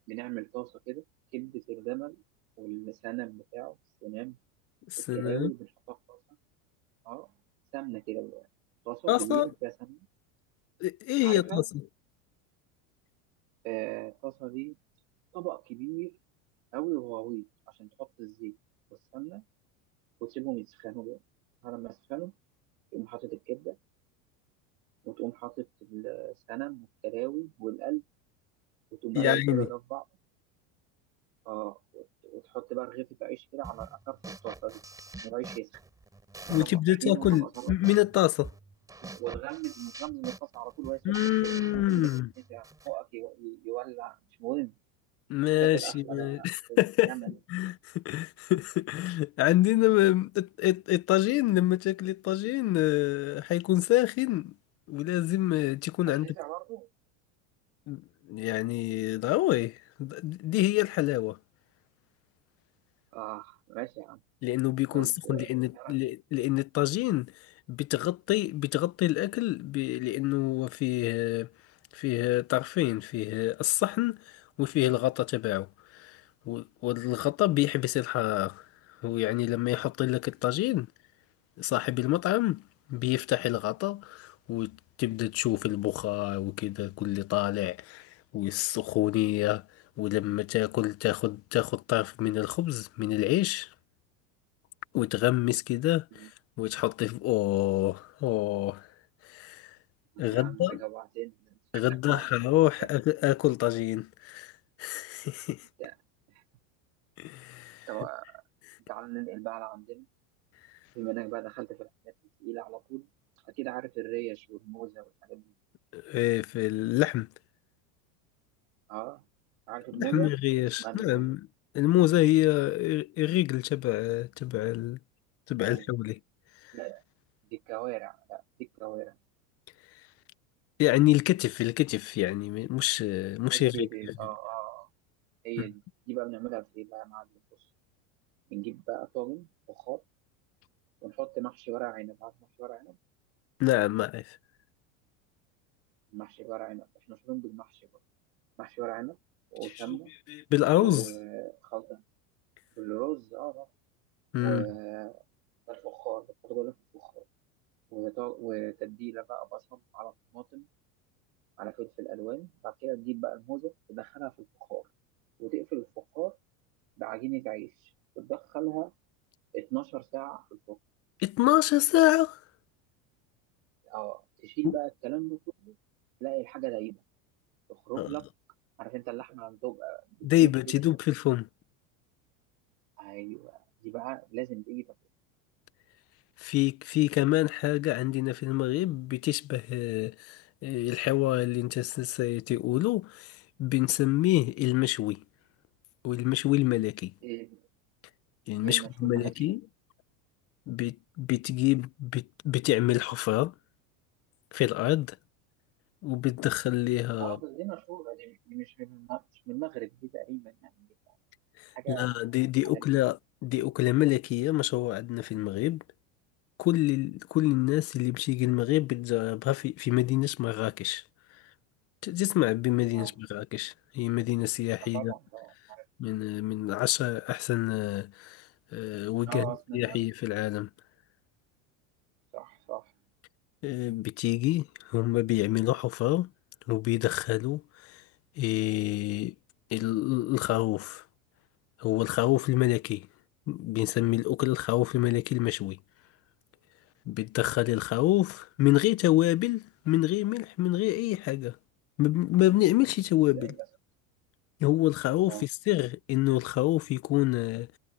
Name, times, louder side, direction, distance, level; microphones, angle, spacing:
voice 1, 0.1-1.0 1.3-2.2 2.6-4.4 5.0-6.2 7.1-7.3 7.7-8.5 8.9-10.0 11.2-11.7 13.6-14.8 15.3-16.2 16.7-18.6 18.9-19.4 20.2-21.2 21.6-22.3 22.9-23.8 25.0-28.0 28.9-30.1 31.5-34.8 35.2-35.8 36.6-37.7 39.0-42.1 42.5-44.7 45.6-46.8 47.1-47.3 56.1-56.9 63.1-64.2 64.9-65.5 65.7-66.0 96.2-96.3 100.2-101.3 101.7-102.2 102.8-102.9 105.8-106.0 106.3-106.4 107.9-108.4 108.9-110.1 110.9-111.9 112.4-113.1 113.4-115.4 118.9-119.2 119.7-120.3 120.8-121.3 125.6-125.8 126.7-127.0 127.5-129.2 133.5-134.9 135.4-135.8 136.1-137.3 137.6-137.7 138.5-140.0 141.0-142.3 142.6-143.0 146.1-147.9 148.6-149.2 149.5-150.1 150.8-152.0 152.8-153.7 154.4-155.2 155.7-157.2 157.9-160.7 161.6-164.9 165.4-166.4 167.0-168.9 169.5-170.8 173.9-175.8 176.2-177.0 177.7-178.3 178.8-180.7 183.0-184.9 197.2-197.6 198.6-199.5 207.2-210.5 210.8-210.9 211.8-212.3 212.6-212.8 222.9-223.1 224.8-225.9 229.3-230.0 232.3-232.9 253.3-253.5 255.3-255.4, right 25 dB, 65° right, 3.6 m, -38 dB
voice 2, 4.9-5.5 9.1-9.5 10.8-11.8 29.1-29.7 36.5-38.5 41.0-42.3 45.3-47.1 47.5-54.5 54.9-56.3 57.9-58.0 58.3-61.4 64.4-67.3 67.7-71.5 71.9-74.2 74.6-75.7 75.9-76.2 76.5-78.6 79.0-80.9 81.6-82.6 82.9-84.7 85.0-88.1 88.3-89.6 90.0-93.7 94.9-96.3 96.6-98.9 99.3-99.6 100.2-100.8 101.7-104.5 104.8-105.6 107.2-107.9 115.9-117.3 119.9-121.4 121.7-125.0 125.5-126.2 130.8-133.9 143.6-144.4 150.3-151.1 154.3-154.6 171.2-172.4 174.6-174.8 178.0-178.1 180.2-181.5 186.4-193.3 193.6-195.2 196.0-197.1 198.5-199.6 200.7-203.5 204.5-205.2 206.0-207.4 211.9-213.2 213.4-215.8 216.6-221.0 222.0-225.1 226.0-228.4 228.7-230.7 233.6-236.3 236.7-237.6 237.9-238.0 238.4-239.3 239.7-241.0 241.8-243.1 243.5-245.8 247.1-251.6 252.0-253.5 254.6-257.8, left 17 dB, 35° left, 0.8 m, -27 dB
sound 1, 33.6-33.9 34.2-36.9 37.2-42.9, right 3 dB, 10° right, 5.7 m, -44 dB
supercardioid pair, 150°, 41 cm